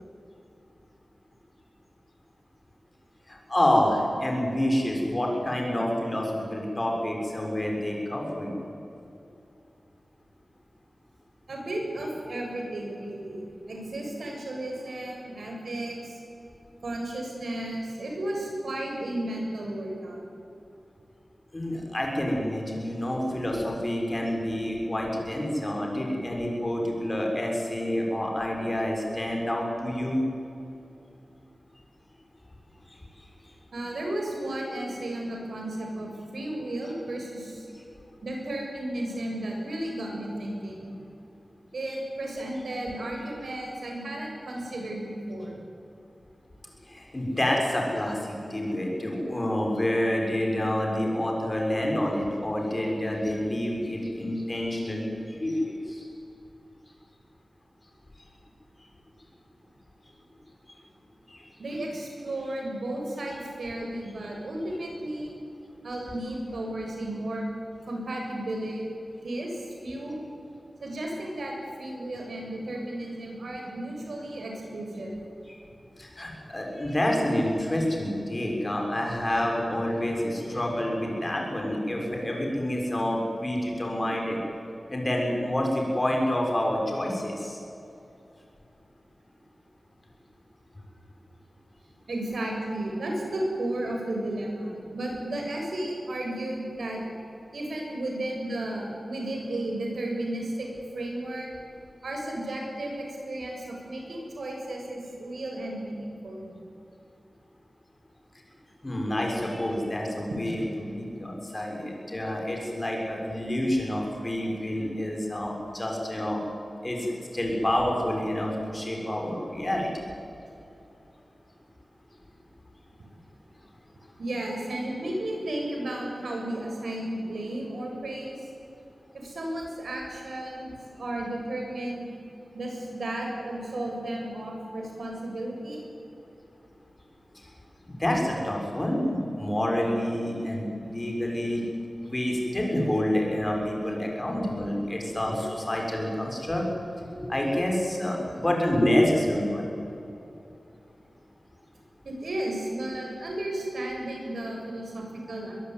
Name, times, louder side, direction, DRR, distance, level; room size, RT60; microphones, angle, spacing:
voice 1, 3.3-8.6 21.5-30.2 46.9-56.1 61.3-61.4 75.5-75.6 76.0-84.4 84.9-87.6 108.8-116.4 116.8-120.0 138.0-141.7 142.0-146.6 147.0-149.7, left 1 dB, 20° left, 0 dB, 6.6 m, -28 dB
voice 2, 11.5-16.2 16.8-20.2 33.7-37.7 38.2-40.9 41.7-45.6 61.6-65.3 65.8-67.5 67.8-68.9 69.2-70.2 70.8-75.1 92.1-97.0 97.5-100.7 100.9-101.5 102.0-106.5 124.2-128.5 129.1-132.0 132.5-135.8 152.0-155.5, right 1 dB, 80° right, 0 dB, 7.3 m, -33 dB
23.0 x 22.0 x 9.7 m, 2.7 s
wide cardioid pair, 110°, 0 cm